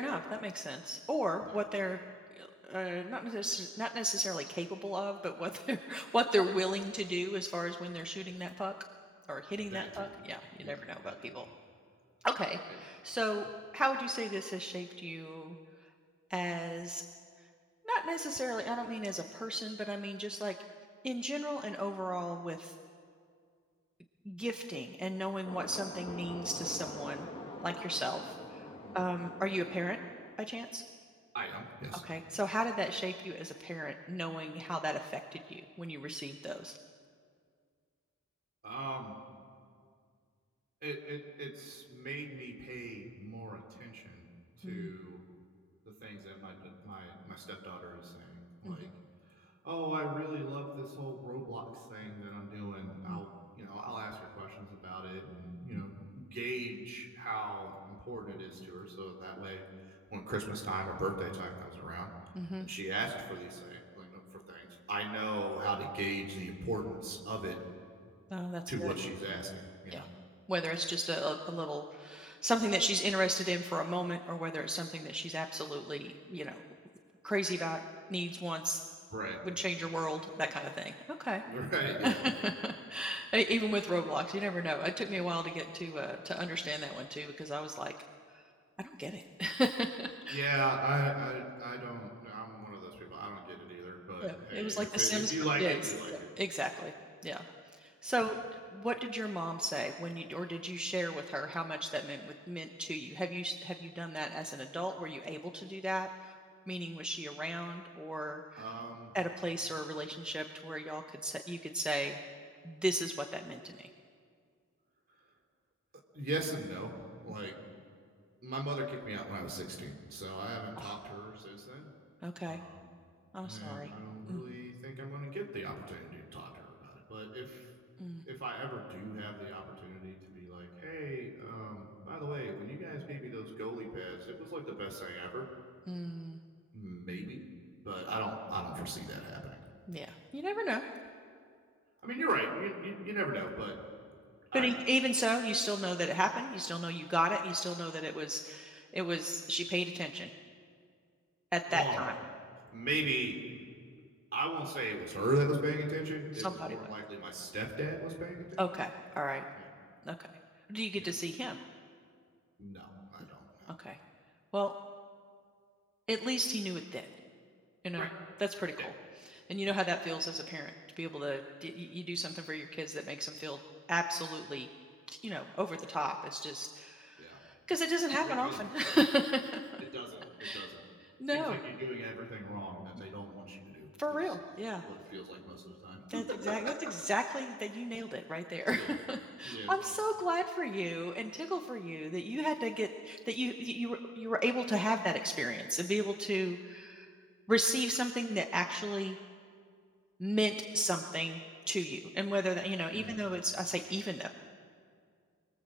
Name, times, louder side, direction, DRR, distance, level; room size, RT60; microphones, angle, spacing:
voice 1, 0.0-2.0 2.4-8.7 9.3-11.4 12.2-13.4 13.7-15.5 16.3-17.0 17.8-20.5 21.0-22.7 24.3-27.3 27.6-28.6 28.9-30.0 30.4-30.8 32.0-36.8 44.6-44.9 48.6-48.9 53.1-53.2 55.7-55.8 62.3-62.7 68.3-68.9 69.9-70.1 70.5-76.6 77.2-77.8 78.1-78.8 79.4-80.9 81.2-81.4 82.0-87.9 88.3-88.4 88.8-90.4 94.2-95.3 95.6-95.7 96.4-96.9 97.2-97.4 97.8-98.4 98.7-106.4 106.7-108.7 109.1-112.2 112.6-113.7 120.8-120.9 122.2-122.6 123.3-123.9 124.3-124.4 128.0-128.2 135.9-136.4 139.9-140.8 144.5-150.3 151.5-152.1 156.3-156.7 158.6-159.4 160.0-160.1 160.7-161.6 163.8-164.0 164.5-164.7 166.1-167.1 167.8-168.1 168.4-168.9 169.3-170.7 171.0-173.6 173.9-174.7 175.1-179.8 180.4-180.7 181.2-181.6 184.0-184.8 186.1-186.7 187.1-197.1 197.5-199.2 200.2-201.4 201.7-204.3, equal, 5° right, 4 dB, 0.8 m, -35 dB
voice 2, 9.5-10.1 10.6-11.4 28.8-29.0 31.3-32.0 38.6-39.2 40.8-44.3 44.7-45.2 45.9-48.9 49.6-59.6 60.1-62.1 62.6-67.6 68.7-70.1 79.1-79.4 81.5-82.2 90.3-96.3 108.6-109.1 116.1-117.6 118.4-121.9 122.5-122.9 123.4-127.7 128.3-135.5 136.7-137.4 137.8-139.6 142.0-143.8 144.5-144.7 151.7-152.0 152.7-153.6 154.3-158.8 159.5-159.7 161.0-161.1 162.6-163.8 168.0-168.1 168.8-168.9 177.2-177.4 178.2-178.6 179.9-180.8 181.3-184.3 184.8-186.9 188.8-188.9 189.4-189.7 202.9-203.2, right 2 dB, 40° right, 3 dB, 3.0 m, -39 dB
sound 1, 25.4-30.7, left 1 dB, 25° left, 1.5 m, -45 dB
28.5 x 22.0 x 7.6 m, 2.1 s
head